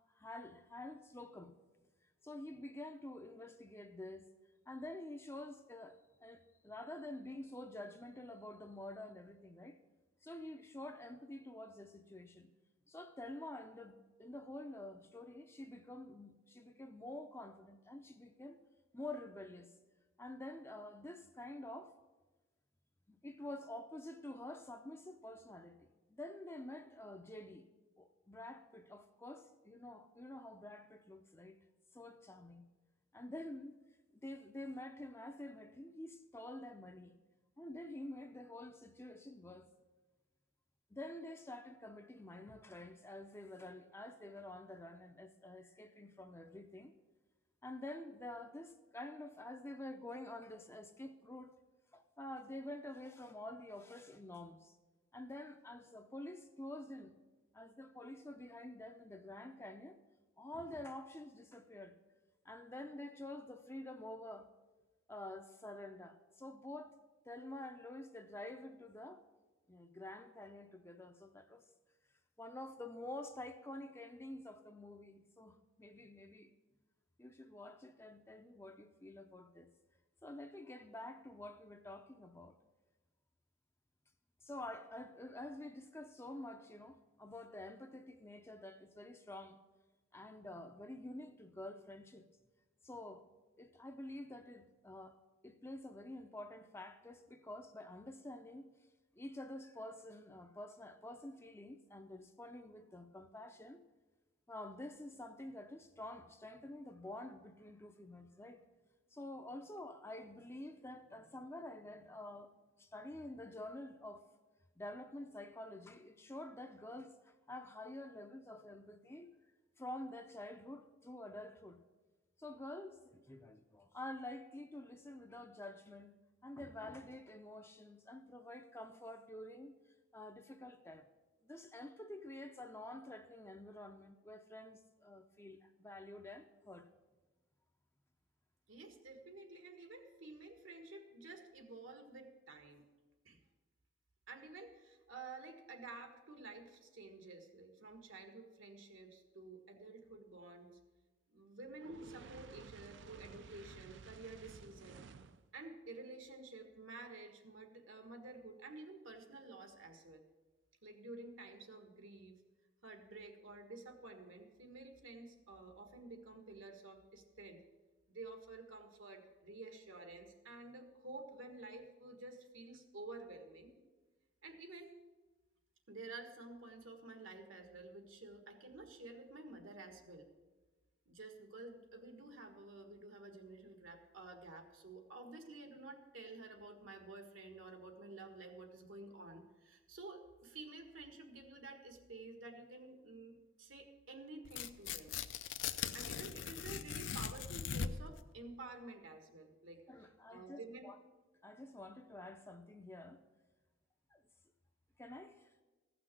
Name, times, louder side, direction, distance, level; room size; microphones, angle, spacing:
voice 1, 0.0-1.6 2.2-4.3 4.7-9.8 10.2-12.5 12.9-18.6 18.9-19.7 20.2-21.9 23.1-27.7 28.0-31.6 31.9-32.7 33.1-33.8 34.1-37.2 37.6-39.7 40.9-46.9 47.6-51.6 51.9-54.8 55.1-57.1 57.5-60.0 60.4-62.0 62.4-64.5 65.1-66.9 67.3-69.3 69.7-71.6 72.4-76.5 77.2-79.7 80.2-82.6 84.4-89.6 90.1-92.3 92.8-93.2 93.6-95.2 95.4-98.7 99.2-103.8 104.5-108.6 109.1-112.5 112.8-114.3 114.8-119.3 119.8-121.8 122.4-126.2 126.4-129.8 130.1-131.1 131.4-136.9 199.9-201.0 201.4-203.2 204.1-204.2 205.0-205.5, left 1 dB, 10° left, 0.5 m, -49 dB
voice 2, 138.7-142.8 143.2-143.4 144.3-150.8 151.3-155.0 155.5-160.2 160.8-162.4 162.8-167.6 168.1-173.7 174.4-174.9 175.9-180.3 181.1-195.2 195.9-200.9, right 2 dB, 80° right, 1.6 m, -52 dB
Fire, 151.8-155.5, right 5 dB, 60° right, 0.4 m, -55 dB
Tearing, 194.5-198.2, left 7 dB, 70° left, 0.5 m, -40 dB
15.5 x 6.0 x 7.6 m
head